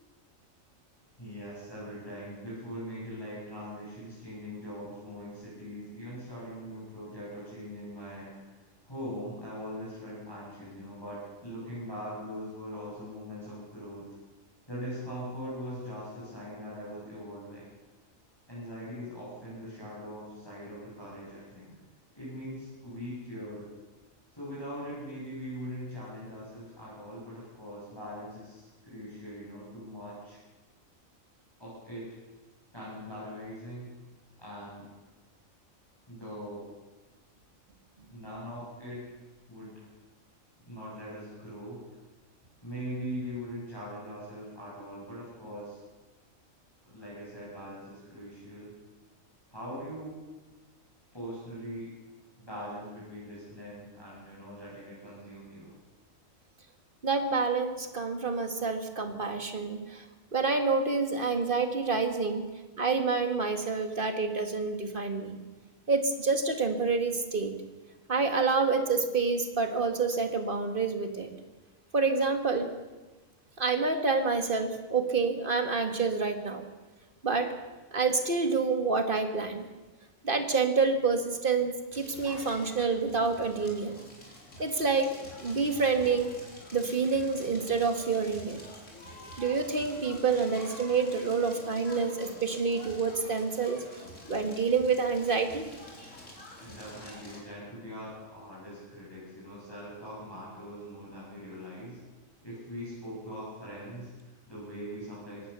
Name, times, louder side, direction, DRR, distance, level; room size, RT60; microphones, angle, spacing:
voice 1, 1.2-8.5 8.8-14.1 14.7-17.7 18.5-21.7 22.1-23.7 24.3-30.4 31.6-32.1 32.7-33.9 34.4-34.9 36.1-36.7 38.1-39.1 39.5-39.9 40.6-42.0 42.6-45.8 46.8-48.7 49.5-50.2 51.1-51.9 52.4-55.7 96.6-102.0 102.4-105.5, equal, 20° left, -9 dB, 7.7 m, -41 dB
voice 2, 57.0-60.1 60.3-62.4 62.8-65.4 65.9-67.5 68.1-71.3 71.9-72.7 73.6-76.7 77.2-77.5 77.9-79.6 80.2-84.0 84.6-86.3 86.7-88.6 89.4-93.8 94.2-95.7, right 4 dB, 40° right, 6 dB, 2.1 m, -28 dB
Crackle, 81.9-97.4, left 1 dB, 65° left, 5.0 m, -47 dB
23.5 x 18.0 x 6.9 m, 1.2 s
omnidirectional pair, 1.4 m